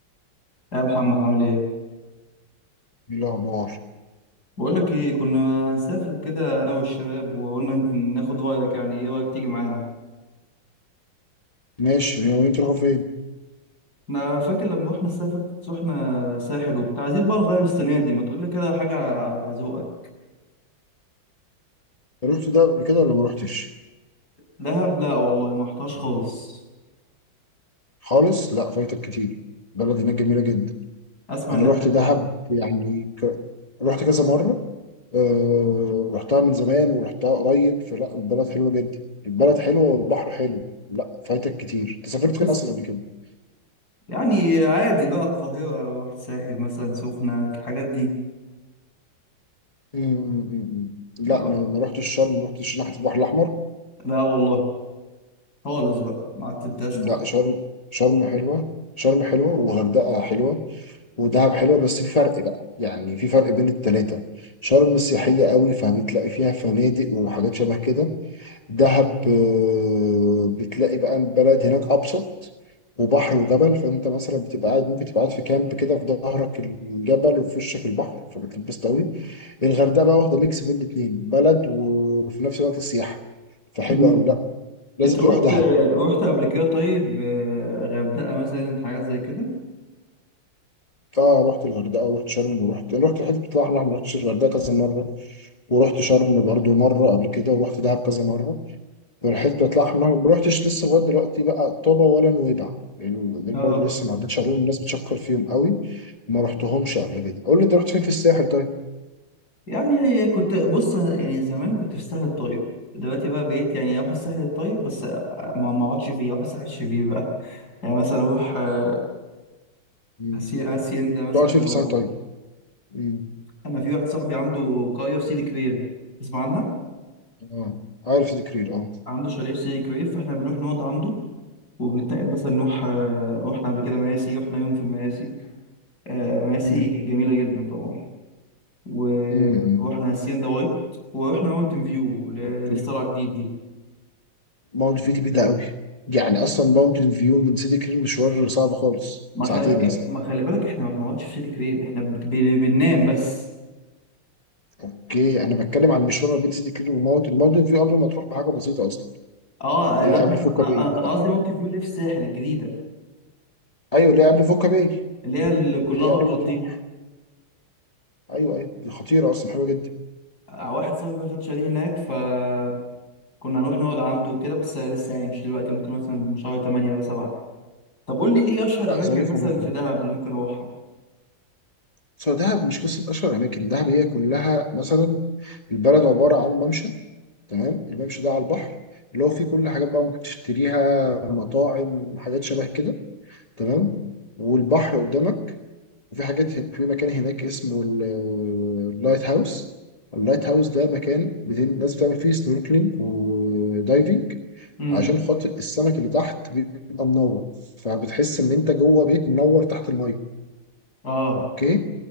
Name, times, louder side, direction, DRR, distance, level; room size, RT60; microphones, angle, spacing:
voice 1, 0.7-1.6 4.6-9.8 14.1-19.8 24.6-26.5 31.3-32.1 42.4-42.5 44.1-48.1 51.3-51.5 54.0-54.6 55.6-57.2 83.9-84.2 85.0-89.5 103.5-103.8 109.7-112.6 112.9-119.0 120.3-121.9 123.6-125.8 126.2-126.7 129.1-131.1 131.8-135.3 136.1-138.0 138.9-139.5 139.8-140.7 141.1-143.5 149.3-153.4 159.6-162.7 165.2-166.6 170.5-172.7 173.4-177.3 178.1-180.7 204.8-205.0 211.0-211.4, equal, 50° left, 2 dB, 7.9 m, -24 dB
voice 2, 3.1-3.8 11.8-13.1 22.2-23.7 28.0-29.3 29.7-30.7 31.5-33.4 33.8-34.6 35.1-39.0 39.2-40.6 40.9-43.0 49.9-50.9 51.2-53.5 56.9-57.6 57.9-58.7 59.0-72.5 73.0-83.2 83.7-84.4 85.0-85.6 91.1-98.6 99.2-102.7 103.0-108.8 120.2-120.6 121.3-122.1 122.9-123.3 127.5-128.9 136.6-136.9 139.3-139.9 142.4-142.9 144.7-145.7 146.1-150.0 154.8-159.0 160.0-161.1 163.9-165.0 165.4-165.5 165.9-166.6 168.3-169.9 178.9-179.7 182.2-186.9 187.5-188.7 189.1-193.0 193.3-194.0 194.4-195.4 196.1-199.7 200.1-204.2 204.6-207.5 207.8-210.2 211.6-211.8, left 3 dB, 20° left, 5 dB, 1.1 m, -21 dB
27.5 x 19.5 x 8.4 m, 1.2 s
omnidirectional pair, 2.2 m